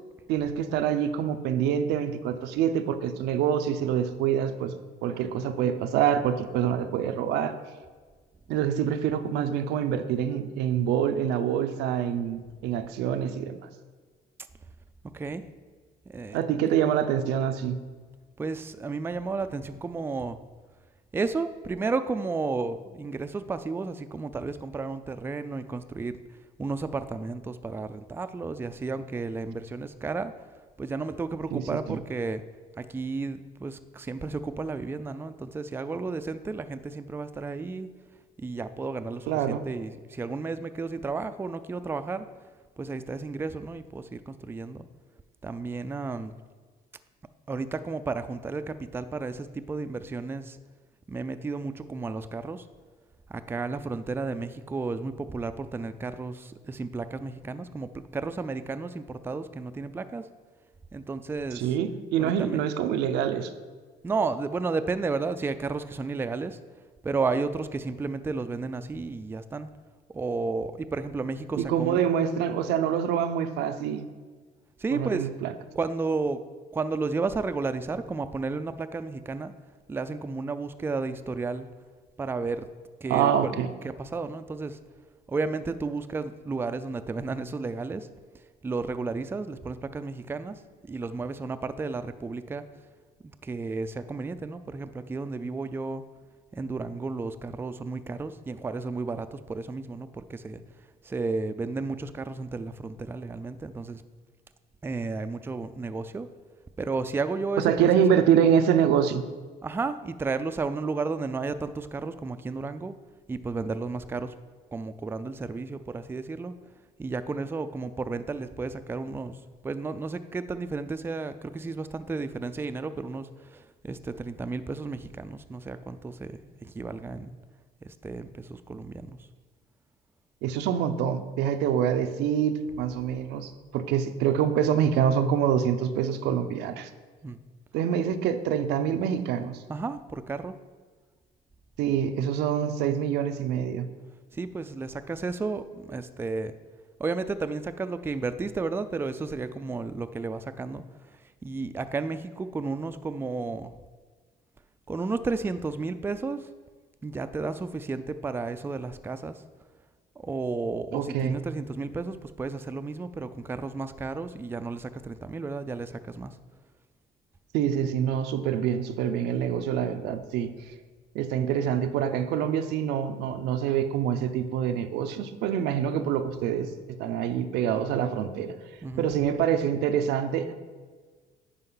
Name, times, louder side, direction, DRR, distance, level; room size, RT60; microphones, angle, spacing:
voice 1, 0.3-4.7 5.0-7.6 8.5-13.7 16.3-17.8 31.5-32.0 39.3-39.6 61.5-63.5 71.6-74.1 74.9-75.5 83.1-83.7 107.6-109.2 130.4-136.9 137.7-139.6 141.8-143.9 160.9-161.4 167.5-170.5 171.1-176.7 177.0-178.5 179.0-180.5, right 9 dB, 85° right, 10 dB, 0.6 m, -26 dB
voice 2, 15.0-15.4 16.1-16.6 18.4-20.4 21.1-26.2 26.6-30.3 30.8-32.4 32.8-37.9 38.4-42.3 42.8-44.9 45.4-46.3 47.5-50.6 51.1-52.7 53.3-60.3 60.9-61.7 62.2-62.6 64.0-66.6 67.0-69.7 70.1-72.0 74.8-75.3 75.8-76.4 76.7-79.5 79.9-81.7 82.2-82.7 83.0-83.5 83.8-84.8 85.3-88.1 88.6-92.6 93.2-96.0 96.5-100.6 101.0-104.0 104.8-106.3 106.8-108.0 109.6-112.9 113.3-114.3 114.7-116.5 117.0-119.4 119.6-127.4 127.8-129.2 137.2-137.4 139.7-140.5 144.3-146.5 147.0-153.7 154.9-156.5 157.0-159.4 160.2-166.4 178.8-179.1, right 4 dB, 15° right, 11 dB, 0.3 m, -33 dB
9.8 x 5.3 x 3.9 m, 1.5 s
cardioid pair, 110°, 17 cm